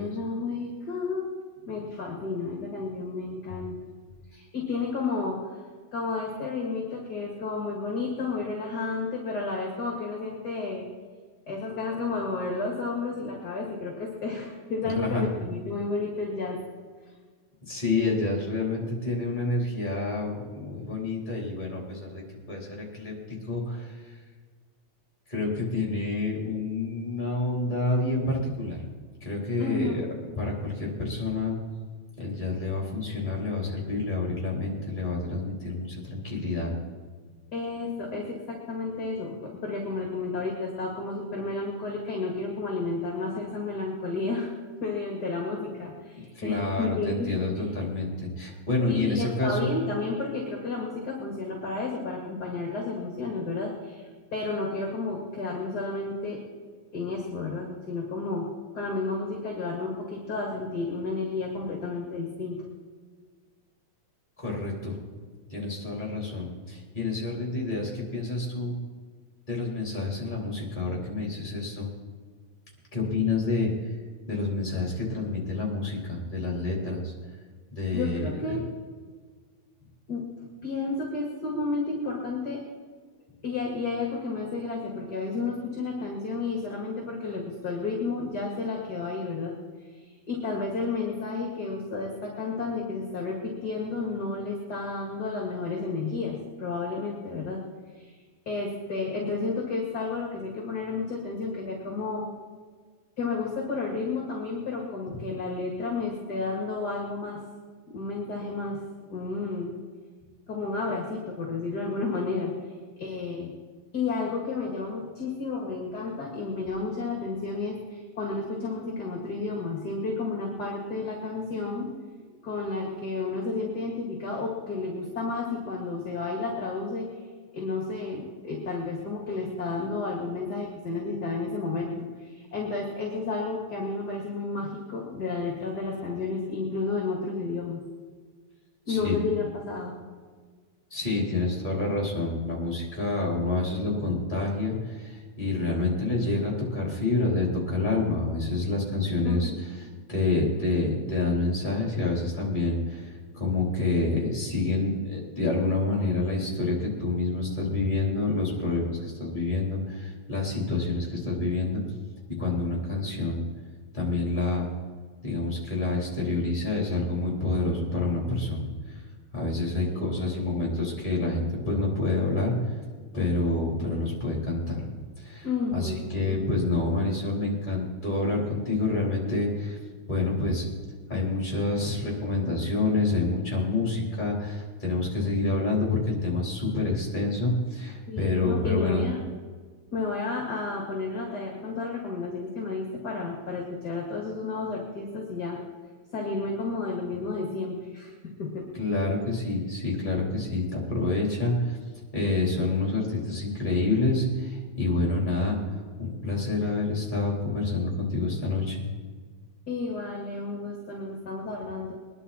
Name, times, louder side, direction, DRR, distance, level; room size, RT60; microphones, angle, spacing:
voice 1, 0.0-1.3 1.7-3.8 4.3-5.5 5.9-10.9 11.5-16.6 29.6-30.0 37.5-44.5 44.8-47.4 48.9-56.4 56.9-58.5 58.7-62.6 77.9-78.7 80.1-82.6 83.4-89.6 89.9-97.6 97.9-98.1 98.5-102.3 103.2-107.4 107.9-108.8 109.1-109.7 110.5-112.5 113.0-113.5 113.9-121.9 122.4-127.1 127.5-137.8 138.9-140.0 149.2-149.7 169.8-170.9 175.4-176.6 188.1-189.2 189.9-195.6 196.1-198.7 209.7-211.9, left 3 dB, 35° left, -1 dB, 2.2 m, -32 dB
voice 2, 14.8-15.2 17.7-22.2 22.5-23.9 25.3-28.8 29.2-30.0 30.4-31.5 32.2-36.7 46.4-49.7 64.4-64.9 65.5-68.7 69.5-71.9 72.9-73.7 74.3-77.1 77.7-78.6 138.9-139.2 140.9-149.5 150.1-161.8 162.4-163.4 163.9-164.7 165.2-168.7 169.3-172.5 173.1-174.8 175.2-175.5 175.7-179.8 180.1-180.7 181.1-189.1 198.8-201.8 202.1-205.6 206.0-208.8, left 3 dB, 15° left, -3 dB, 3.7 m, -28 dB
22.0 x 11.0 x 4.3 m, 1.6 s
omnidirectional pair, 3.3 m